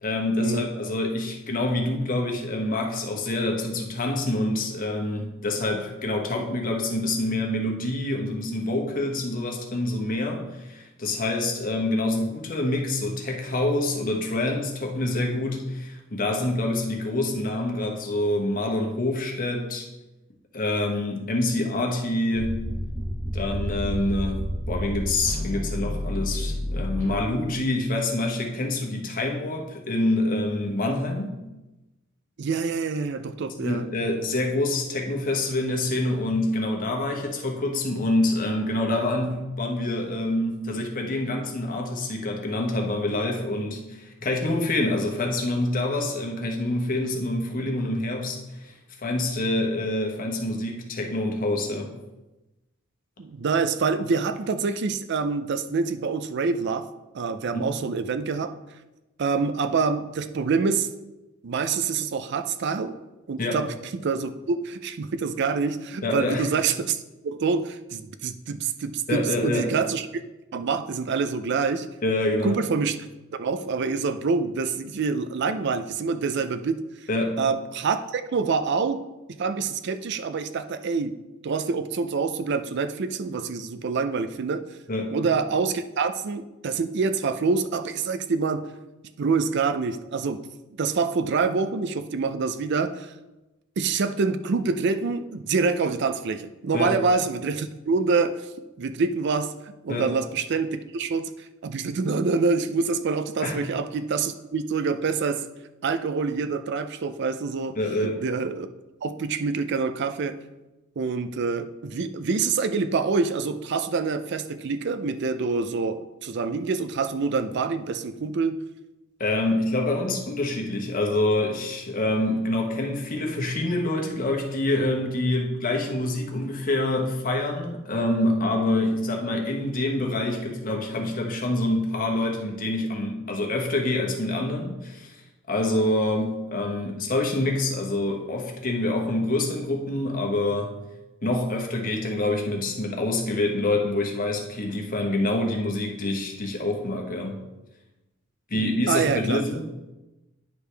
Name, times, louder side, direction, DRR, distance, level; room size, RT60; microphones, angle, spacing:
voice 1, 0.0-19.9 20.5-22.6 23.3-31.4 33.5-48.7 49.0-52.0 57.5-57.7 63.4-63.6 66.0-66.5 69.1-69.7 72.0-72.6 77.1-77.4 84.9-85.2 96.7-97.0 99.9-100.1 103.4-103.6 107.8-108.2 119.2-135.1 135.5-140.7 141.2-147.4 148.5-149.6, left 2 dB, 45° left, 1 dB, 1.1 m, -26 dB
sound 1, 22.3-27.6, equal, 35° right, 1.9 m, -30 dB
voice 2, 32.4-33.9 53.2-56.9 57.1-58.5 59.2-60.9 61.4-63.0 63.3-67.0 67.2-70.2 70.5-71.9 72.4-73.0 73.3-76.8 77.4-79.0 79.3-81.2 81.4-84.7 85.1-88.6 89.2-90.4 90.8-93.1 93.8-105.4 105.8-108.7 109.0-110.4 111.0-118.6 148.5-149.4, right 4 dB, 55° right, 11 dB, 0.4 m, -26 dB
10.0 x 4.8 x 3.3 m, 1.0 s
head